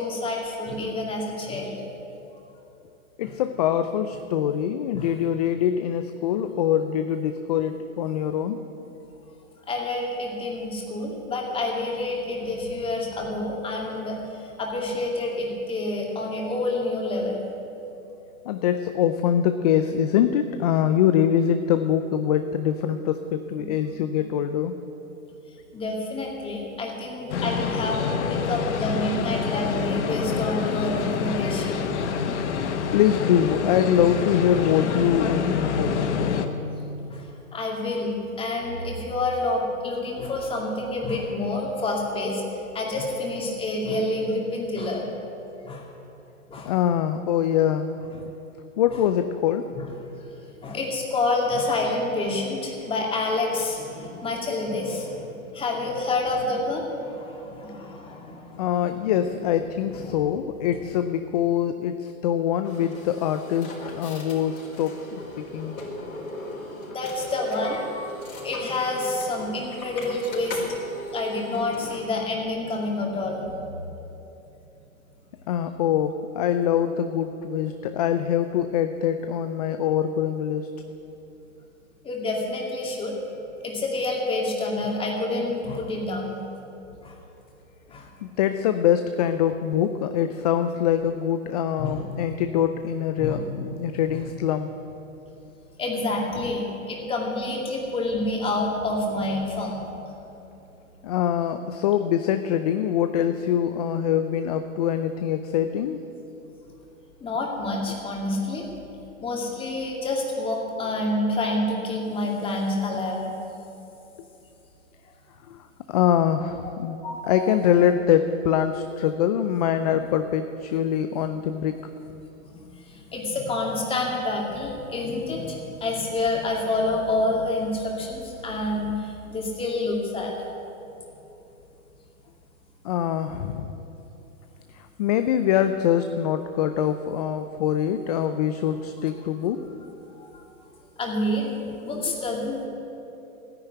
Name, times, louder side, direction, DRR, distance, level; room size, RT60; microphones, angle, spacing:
voice 1, 0.0-1.8 4.9-5.1 9.7-14.2 14.6-17.4 23.6-23.7 25.7-31.8 37.1-37.2 37.5-42.4 42.7-45.1 45.6-45.8 46.5-46.7 49.8-49.9 50.6-58.9 60.0-60.2 66.9-67.8 68.4-70.6 71.1-73.8 82.0-83.1 83.6-86.4 87.0-87.1 87.9-88.0 91.8-92.0 93.2-93.4 94.1-94.2 95.8-99.8 100.1-100.2 107.2-108.7 109.2-113.2 117.0-117.5 122.5-122.6 123.1-130.3 140.2-140.3 141.0-141.5 141.8-142.7, left 2 dB, 15° left, -1 dB, 2.5 m, -28 dB
voice 2, 3.2-8.7 18.5-24.8 32.9-36.1 46.7-48.2 48.8-49.7 58.6-65.2 65.5-65.8 75.5-80.7 88.2-94.7 101.0-106.0 115.5-115.6 115.9-117.0 117.2-121.8 132.8-133.7 134.7-139.6, left 9 dB, 30° left, 9 dB, 0.4 m, -24 dB
sound 1, 27.3-36.5, left 6 dB, 55° left, 1.4 m, -27 dB
sound 2, 62.6-72.1, left 2 dB, 80° left, 4.5 m, -38 dB
13.5 x 10.5 x 9.2 m, 3.0 s
hypercardioid pair, 135°, 41 cm